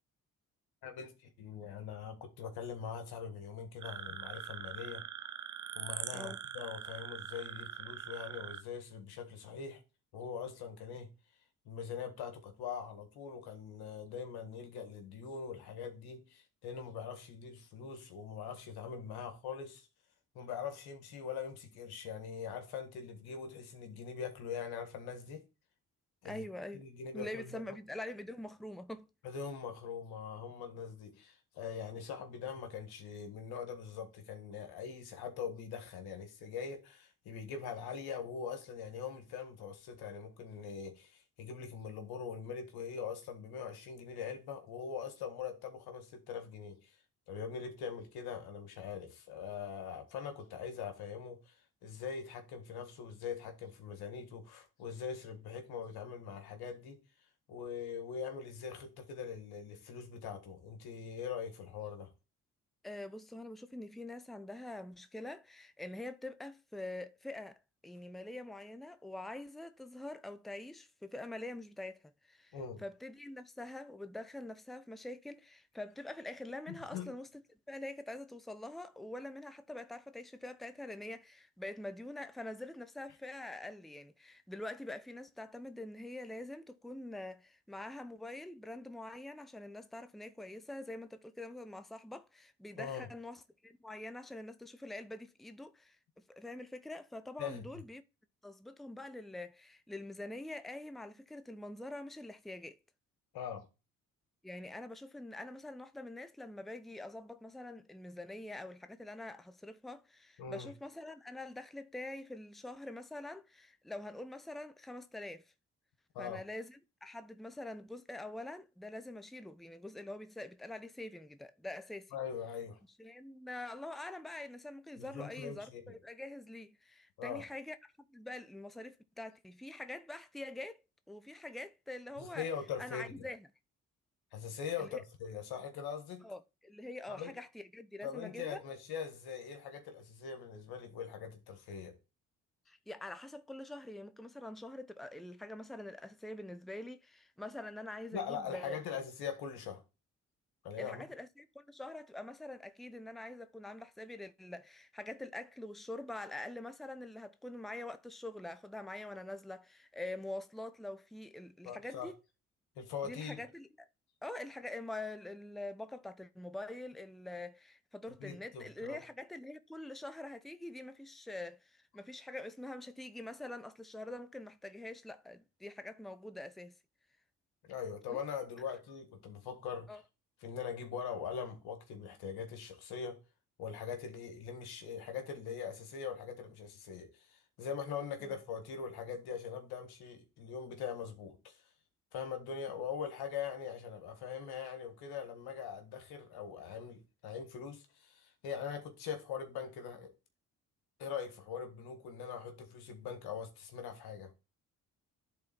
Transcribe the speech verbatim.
حبيبتي، أنا كنت بكلم مع واحد صاحبي من يومين كده عن المعرفة المالية ومعناها اه. وكده، وأفهمه إزاي يدير فلوسه يعني، وإزاي يصرف بشكل صحيح. وهو أصلا كان إيه، الميزانية بتاعته كانت واقعة على طول، وكان دايما يلجأ للديون والحاجات دي، لأنه ما بيعرفش يدير فلوس وما بيعرفش يتعامل معاها خالص. وما بيعرفش يمشي ولا يمسك قرش، يعني عارفة أنت اللي في جيبه تحس إن الجنيه بياكله، يعني عارفة الناس دي اللي ايوه ايوه، الجنيه اللي بيتسمى بياكله. بيتقال عليه بايديهم مخرومه. ايديهم مخرومة، هم الناس دي. آه يعني صاحبي ده ما كانش من النوع ده بالظبط، كان اي س- حتى هو بيدخن يعني السجاير بيجيبها العالية، وهو اصلا يعني هو من الفئة المتوسطة، يعني ممكن آه، يجيب لك من الليبورو والميريت وهي اصلا ب مية وعشرين جنيه العلبة، وهو اصلا مرتبه خمسة ستة آلاف جنيه. طب يا ابني ليه بتعمل كده؟ انا مش عارف. آه فانا كنت عايز افهمه ازاي يتحكم في نفسه، وازاي يتحكم في ميزانيته، وازاي يصرف بحكمة ويتعامل مع الحاجات دي، و... ويعمل ازاي خطة كده لل... للفلوس بتاعته. انت ايه رأيك في الحوار ده؟ آه، بص، هو انا بشوف ان في ناس عندها مشكله ان هي بتبقى في فئه يعني ماليه معينه، وعايزه تظهر او تعيش في فئه ماليه مش بتاعتها، امم فبتدي نفسها وبتدخل نفسها في مشاكل. فبتبقى في الاخر لا منها اصلا وصلت للفئه اللي هي كانت عايزه توصل لها، ولا منها حتى بقت عارفه تعيش في الفئه بتاعتها، لان هي بقت مديونه فنزلت نفسها في فئه اقل يعني. دلوقتي بقى في ناس بتعتمد ان هي لازم تكون آه، معاها موبايل براند معين عشان الناس تعرف ان هي كويسه، زي ما انت بتقول كده مثلا مع صاحبك اه، بيدخل نوع سكين معين عشان الناس تشوف العلبه دي في ايده. ف- فاهم الفكره؟ فطبعا دول فاهم. بيبقى تظبيطهم بقى لل... للميزانيه قايم على فكره المنظره مش الاحتياجات. اه، يعني انا بشوف ان انا مثلا واحده من الناس لما باجي اظبط مثلا الميزانيه او الحاجات اللي انا هصرفها، بشوف امم مثلا انا الدخل بتاعي في الشهر مثلا لو هنقول مثلا خمس آلاف، فانا اه، لازم احدد مثلا جزء اولا ده لازم اشيله، يعني الجزء اللي هو بيتس- بيتقال عليه سيفنج ده ده اساسي، ايوه ايوه، عشان الله اعلم بقى الانسان ممكن يظهر له اي ظرف الانفلونسي. فيبقى جاهز ليه. تاني اه، حاجه احدد بقى المصاريف بتاعتي، في حاجات بقى احتياجات وفي حاجات اللي هو حساسية انا وترفيهية. عايزاها، حساسية اللي هي وترفيهية، صح كده قصدك؟ اه اللي هي اه طب حاجه انت احتياجات دي طب لازم انت اجيبها. هتمشيها ازاي؟ ايه الحاجات الأساسية بالنسبة لك وايه الحاجات الترفيهية؟ يعني على حسب كل شهر، يعني ممكن مثلا شهر تبقى الحاجه مثلا الاساسيه بالنسبه لي مثلا ان انا عايزه لا لا، اجيب. الحاجات الأساسية كل شهر، خلينا الحاجات نقول. الأساسية كل شهر هتبقى مثلا أكيد إن أنا عايزة أكون عاملة حسابي للحاجات الأكل والشرب على الأقل، مثلا اللي هتكون معايا وقت الشغل هاخدها معايا وأنا نازلة. آه، مواصلات لو في ال- صح الحاجات صح. دي. دي الحاجات الفواتير. ال... اه الحاجات الباقة بتاعت الموبايل، ال- فاتورة النت النت، اللي هي والكلام. الحاجات اللي هي كل شهر هتيجي دي. مفيش مفيش حاجة اسمها مش هتيجي مثلا أصل الشهر ده ممكن محتاجهاش، لأ دي حاجات موجودة أساسي. ايوه. طب انا دلوقتي كنت بفكر اه. في ان انا اجيب ورقه وقلم واكتب الاحتياجات الشخصيه والحاجات اللي إيه، اللي مش الحاجات اللي هي اساسيه والحاجات اللي مش اساسيه، زي ما احنا قلنا كده، مم. الفواتير والحاجات دي، عشان ابدا امشي اليوم بتاعي مظبوط. فاهم الدنيا. واول حاجه يعني عشان ابقى فاهمها يعني وكده، لما اجي ادخر او اعمل اعين فلوس، هي انا كنت شايف حوار البنك ده. ايه رايك في حوار البنوك، وان انا احط فلوسي في بنك او استثمرها في حاجه؟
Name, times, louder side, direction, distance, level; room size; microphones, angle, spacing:
voice 1, 0.8-5.0 5.7-9.8 10.1-11.1 11.6-19.9 20.3-25.4 26.2-26.4 26.7-27.8 29.2-47.0 47.3-51.6 51.8-57.0 57.5-62.1 72.5-72.8 76.7-77.1 92.8-93.1 97.4-97.7 103.3-103.7 110.4-110.7 116.1-116.4 122.1-122.8 125.0-125.8 127.2-127.4 132.2-133.3 134.3-136.2 137.1-137.3 138.0-142.0 148.1-149.8 150.6-151.1 161.6-162.1 162.7-163.4 168.2-169.0 177.6-180.0 180.4-183.2 183.6-191.6 192.1-200.1 201.0-204.3, left 7 dB, 75° left, 1.7 m, -42 dB
sound 1, 3.8-8.6, right 9 dB, 50° right, 0.8 m, -43 dB
voice 2, 26.2-26.8 27.1-29.1 62.8-77.3 77.7-98.0 98.4-102.8 104.4-115.5 116.2-122.2 123.0-130.8 131.1-132.5 132.8-133.5 134.8-135.0 136.2-137.5 137.7-138.6 142.7-148.8 150.8-162.2 163.0-163.9 164.2-176.8 178.1-178.2 179.9-180.0 188.2-188.3, left 2 dB, ahead, 0.7 m, -45 dB
10.5 x 4.1 x 4.4 m
hypercardioid pair, 45°, 38 cm